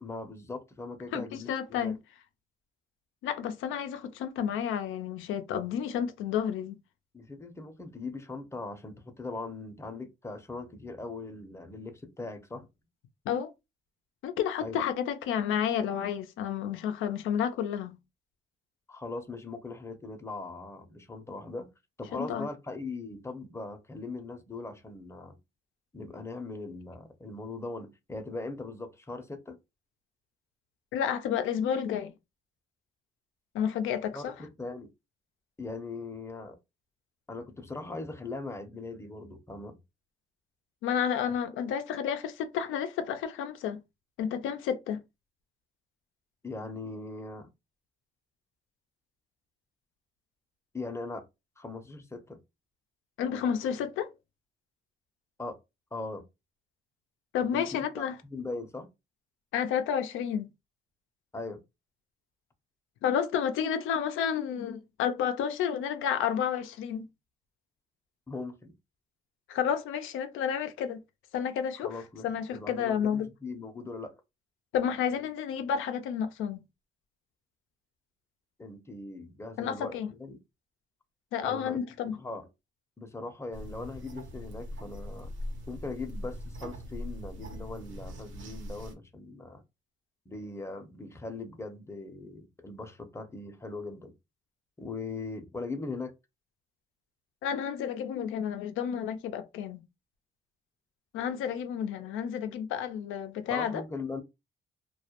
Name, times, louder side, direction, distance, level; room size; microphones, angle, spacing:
voice 1, 0.0-2.0 7.1-12.7 14.6-14.8 18.9-21.7 22.0-25.4 25.9-29.6 34.1-34.9 35.6-36.6 37.3-39.7 46.4-47.5 50.7-51.3 51.6-52.4 55.4-55.6 55.9-56.2 57.5-58.9 61.3-61.6 68.3-68.7 71.8-72.3 72.5-74.1 78.6-80.4 81.4-81.8 82.2-82.5 83.0-85.3 85.7-89.6 90.3-94.1 94.8-96.1 103.5-104.2, left 3 dB, 15° left, 0.6 m, -40 dB
voice 2, 1.1-2.0 3.2-6.8 13.3-13.5 14.2-18.0 22.1-22.5 30.9-32.1 33.5-34.3 40.8-43.8 44.2-45.0 53.2-54.1 57.3-58.2 59.5-60.5 63.0-67.1 69.5-71.0 71.3-72.0 72.2-73.3 74.7-76.6 79.6-80.1 81.3-82.2 97.4-99.8 101.1-103.8, left 8 dB, 85° left, 0.5 m, -31 dB
sound 1, 83.5-88.9, equal, 75° right, 0.8 m, -41 dB
2.2 x 2.1 x 2.8 m
cardioid pair, 90°, 20 cm